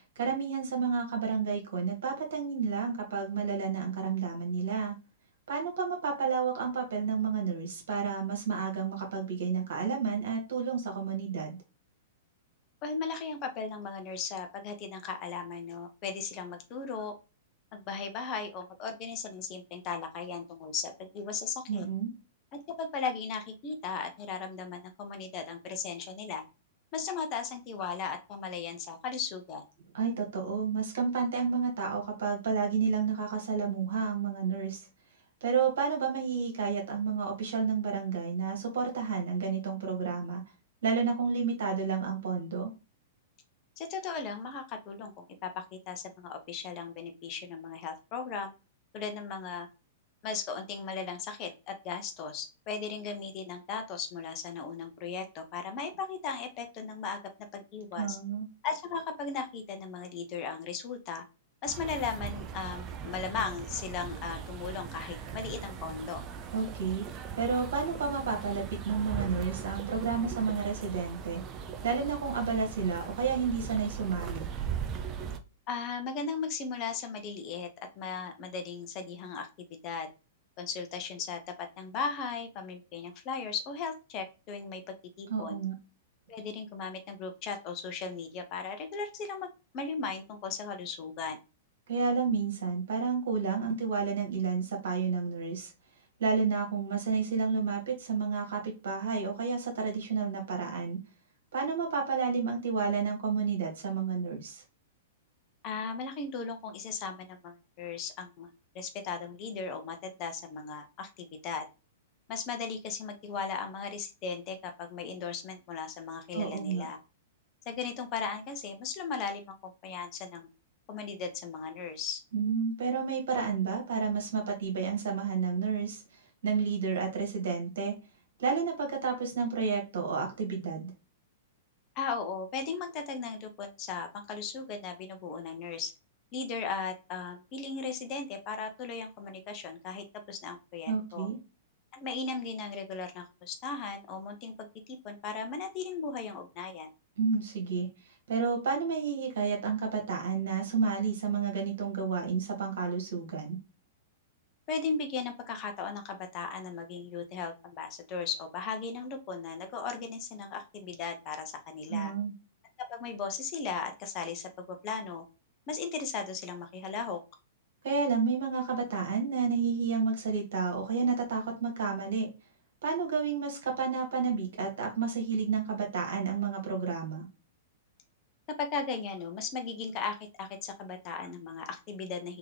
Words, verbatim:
Karamihan sa mga kabarangay ko nagpapatangin lang kapag malala na ang karamdaman nila. Paano pa mapapalawak ang papel ng mga nurse para mas maagang makapagbigay ng kaalaman at tulong sa komunidad? Well, malaki ang papel ng mga nurse sa paghatid ng kaalaman, no? Pwede silang magturo, magbahay-bahay o mag-organisa ng simpleng talakayan tungkol sa pag-iwas sa sakit. Mm. At kapag palagi nakikita at niraramdaman ng komunidad ang presensya nila, mas tumataas ang tiwala at kamalayan sa kalusugan. Ay, totoo. Mas kampante ang mga tao kapag palagi nilang nakakasalamuha ang mga nurse. Pero paano ba mahihikayat ang mga opisyal ng barangay na suportahan ang ganitong programa, lalo na kung limitado lang ang pondo? Sa totoo lang, makakatulong kung ipapakita sa mga opisyal ang benepisyo ng mga health program tulad ng mga mas kaunting malalang sakit at gastos. Pwede rin gamitin ang datos mula sa naunang proyekto para maipakita ang epekto ng maagap na pag-iwas. Ah, At saka kapag nakita ng mga leader ang resulta, mas malalaman, um, malamang silang ah, tumulong kahit maliit ang pondo. okay. Pero paano pa mapapalapit ng mga nurse ang programa sa mga residente, lalo na kung abala sila o kaya hindi sanay sumali? Ah, magandang magsimula sa maliliit at ma- madaling salihang aktibidad. Konsultasyon sa tapat ng bahay, pamimigay ng flyers o health check tuwing may Oo pagtitipon. nga. Pwede rin gumamit ng group chat o social media para regular silang mag- ma-remind tungkol sa kalusugan. Kaya lang minsan, parang kulang ang tiwala ng ilan sa payo ng nurse, lalo na kung masanay silang lumapit sa mga kapitbahay o kaya sa tradisyonal na paraan. Paano mapapalalim ang tiwala ng komunidad sa mga nurse? Ah, malaking tulong kung isasama ng mga nurse ang respetadong leader o matanda sa mga aktibidad. Mas madali kasi magtiwala ang mga residente kapag may endorsement mula sa mga kilala Oo nga. nila. Sa ganitong paraan kasi, mas lumalalim ang kumpiyansa ng komunidad sa mga nurse. Hmm, pero may paraan ba para mas mapatibay ang samahan ng nurse, ng leader at residente, lalo na pagkatapos ng proyekto o aktibidad? Ah, oo. Pwedeng magtatag ng lupon sa pangkalusugan na binubuo ng nurse, leader at ah, piling residente para tuloy ang komunikasyon kahit tapos na ang proyekto. Okay. At mainam din ang regular na kamustahan o munting pagtitipon para manatiling buhay ang ugnayan. Hmm, sige. Pero paano mahihikayat ang kabataan na sumali sa mga ganitong gawain sa pangkalusugan? Pwedeng bigyan ng pagkakataon ng kabataan na maging youth health ambassadors o bahagi ng lupon na nag-oorganisa ng aktibidad para sa kanila. Ah, At kapag may boses sila at kasali sa pagpaplano, mas interesado silang makihalahok. Kaya lang may mga kabataan na nahihiyang magsalita o kaya natatakot magkamali. Paano gawing mas kapana-panabik at akma sa hilig ng kabataan ang mga programa? Kapag ka ganyan, no, mas magiging kaakit-akit sa kabataan ng mga aktibidad na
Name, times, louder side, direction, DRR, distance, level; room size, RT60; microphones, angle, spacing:
voice 1, 0.1-4.9 5.5-11.6 21.7-22.1 29.9-34.9 35.4-40.4 40.8-42.7 58.0-58.5 66.5-67.0 67.3-71.4 71.8-74.5 85.3-85.7 91.9-95.7 96.2-101.0 101.5-104.6 116.3-116.9 122.3-126.0 126.4-127.9 128.4-130.9 140.9-141.4 147.2-147.9 148.3-153.6 161.9-162.3 167.8-172.3 172.8-177.3, right 5 dB, 65° right, 1 dB, 1.7 m, -30 dB
voice 2, 12.8-17.1 17.7-21.9 22.8-26.4 26.9-29.6 43.8-48.5 48.9-49.7 50.2-57.2 57.5-58.2 58.6-61.3 61.6-66.2 75.7-77.7 78.0-80.1 80.6-85.6 86.3-89.5 89.7-91.4 105.6-108.5 108.7-111.7 112.3-117.0 117.7-120.5 120.9-122.2 132.0-135.9 136.3-141.3 141.9-146.9 154.7-162.1 162.9-165.2 165.7-167.2 178.6-182.4, left 5 dB, 40° left, 6 dB, 0.9 m, -37 dB
sound 1, 61.7-75.4, right 7 dB, 30° right, 0.6 m, -39 dB
3.7 x 3.0 x 3.1 m, 0.29 s
figure-of-eight pair, 105°, 0 cm